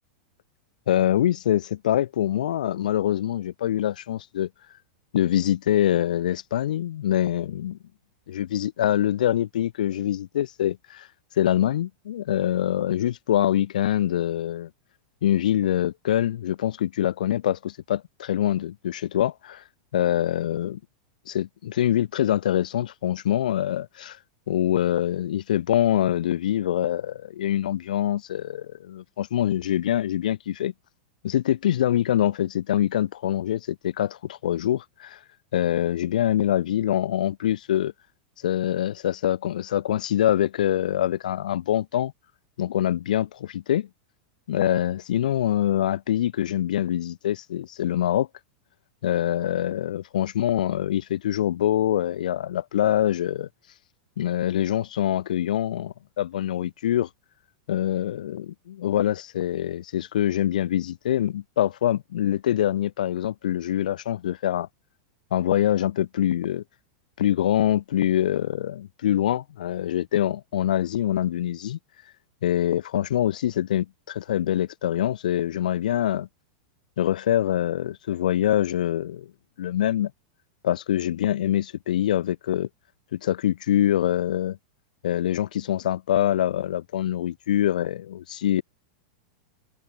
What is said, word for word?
Euh, oui, c'est, c'est pareil pour moi. Malheureusement, j'ai pas eu la chance de, de visiter euh, l'Espagne, mais je visite, ah, le dernier pays que j'ai visité, c'est, c'est l'Allemagne, euh, juste pour un week-end, euh, une ville, euh, Köln. Je pense que tu la connais parce que c'est pas très loin de, de chez toi. Euh, c'est, c'est une ville très intéressante, franchement, euh, où euh, il fait bon euh, de vivre. Euh, il y a une ambiance. Euh, franchement, j'ai bien, j'ai bien kiffé. C'était plus d'un week-end en fait. C'était un week-end prolongé. C'était quatre ou trois jours. Euh, j'ai bien aimé la ville. En, en plus, euh, ça, ça, ça, co- ça coïncidait avec, euh, avec un, un bon temps. Donc, on a bien profité. Euh, sinon, euh, un pays que j'aime bien visiter, c'est, c'est le Maroc. Euh, franchement, euh, il fait toujours beau. euh, Il y a la plage. euh, euh, les gens sont accueillants, la bonne nourriture. Euh, voilà, c'est, c'est ce que j'aime bien visiter. Parfois, l'été dernier, par exemple, j'ai eu la chance de faire un, un voyage un peu plus, euh, plus grand, plus, euh, plus loin. Euh, j'étais en, en Asie, en Indonésie. Et franchement aussi, c'était une très, très belle expérience. Et j'aimerais bien refaire euh, ce voyage euh, le même parce que j'ai bien aimé ce pays avec euh, toute sa culture, euh, euh, les gens qui sont sympas, la, la bonne nourriture et aussi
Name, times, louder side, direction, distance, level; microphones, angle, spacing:
voice 1, 0.9-4.5 5.1-7.8 8.3-11.1 11.4-14.7 15.2-19.6 19.9-20.8 21.3-24.2 24.5-30.7 31.2-35.2 35.5-37.9 38.4-42.1 42.6-43.9 44.5-48.3 49.0-53.5 54.2-57.1 57.7-64.7 65.3-66.6 67.2-71.8 72.4-76.3 77.0-79.3 79.6-80.1 80.6-82.7 83.1-84.6 85.0-88.6, left 11 dB, 80° left, 1.6 m, -24 dB
supercardioid pair, 180°, 4 cm